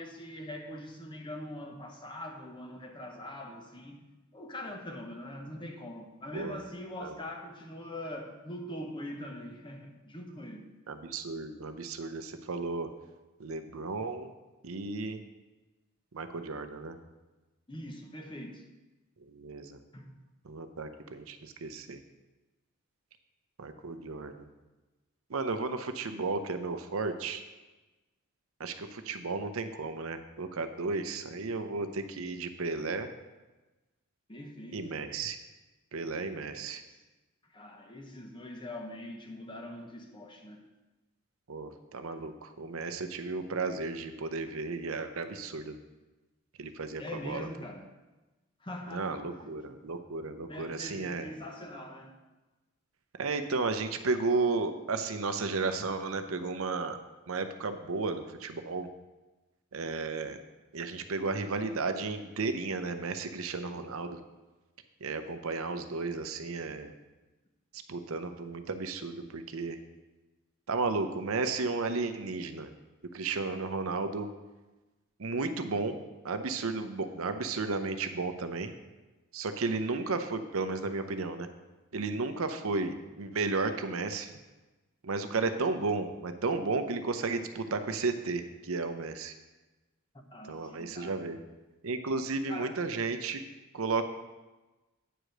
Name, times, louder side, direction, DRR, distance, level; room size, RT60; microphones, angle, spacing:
voice 1, 0.0-10.7 17.7-18.6 19.9-20.2 34.3-34.9 36.6-37.0 37.4-40.6 47.0-47.9 48.6-49.5 50.5-52.2 90.1-91.2 92.5-92.8, left 1 dB, 20° left, 3 dB, 0.9 m, -43 dB
voice 2, 10.9-12.9 13.4-14.3 14.6-15.2 16.1-17.0 19.3-19.8 20.4-22.0 23.6-24.3 25.3-27.4 28.6-33.1 34.7-35.4 35.9-36.8 41.5-45.8 46.6-47.5 48.9-51.3 53.2-57.0 57.3-58.9 59.7-60.4 60.7-64.2 65.0-66.9 67.9-69.8 70.7-72.7 73.1-74.3 75.2-76.0 76.2-78.7 79.3-81.5 81.9-84.3 85.0-89.3 90.5-91.4 91.8-93.4 93.7-94.0, right 3 dB, 70° right, 9 dB, 0.6 m, -33 dB
8.9 x 4.9 x 6.5 m, 1.1 s
head